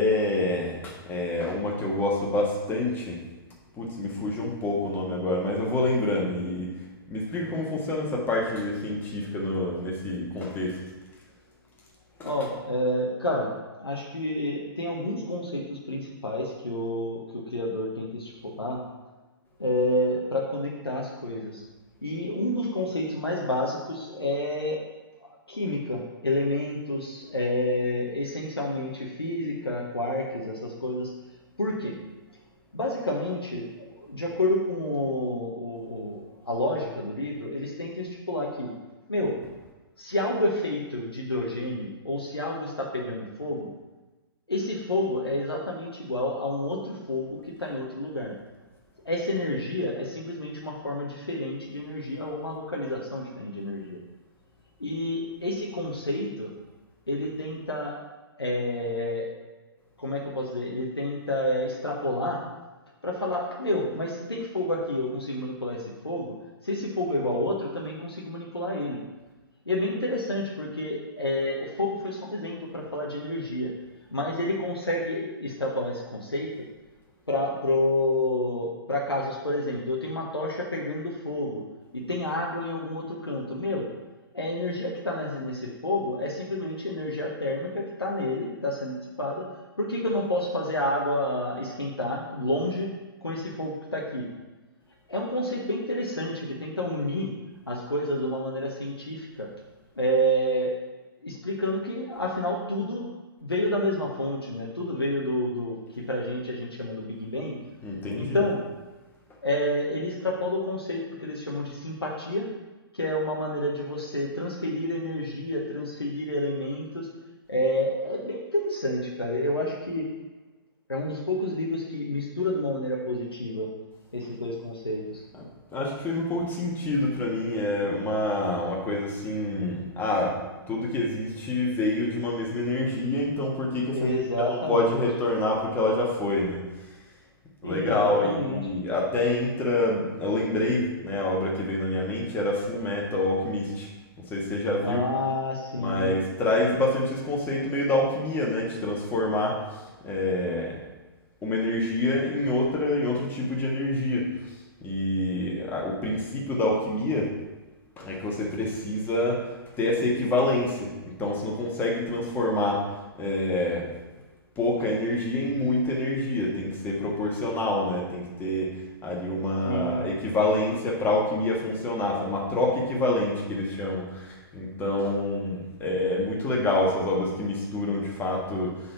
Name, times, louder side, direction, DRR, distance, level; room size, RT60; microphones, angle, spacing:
voice 1, 0.0-3.2 3.8-6.7 7.1-10.8 12.2-12.3 107.8-108.5 125.4-125.5 125.7-130.4 130.7-134.1 134.5-136.6 137.6-143.9 144.3-145.0 145.8-150.8 151.4-154.5 154.8-157.3 158.0-159.4 159.8-162.8 163.2-163.9 164.6-168.7 169.0-178.9, left 2 dB, 15° left, -2 dB, 1.4 m, -27 dB
voice 2, 12.2-13.5 13.8-18.8 19.6-21.6 22.0-24.9 25.2-31.1 31.6-31.9 32.7-36.2 36.4-38.7 39.1-39.3 40.0-43.7 44.5-48.3 49.0-54.0 54.8-56.5 57.1-58.0 58.4-59.3 60.0-62.4 63.0-66.3 66.6-69.0 69.7-73.7 74.1-76.5 77.3-81.6 81.9-83.9 84.3-89.4 89.8-92.9 93.2-94.3 95.1-97.3 97.7-99.5 100.0-100.8 101.2-103.1 103.4-105.8 106.1-107.6 108.1-108.6 109.4-112.5 112.9-117.1 117.5-120.1 120.9-123.7 124.1-125.2 133.9-135.0 137.6-138.6 144.8-146.1 146.6-146.7 169.6-170.1, left 1 dB, 90° left, -2 dB, 0.9 m, -29 dB
5.2 x 4.1 x 5.8 m, 1.2 s
figure-of-eight pair, 115°, 13 cm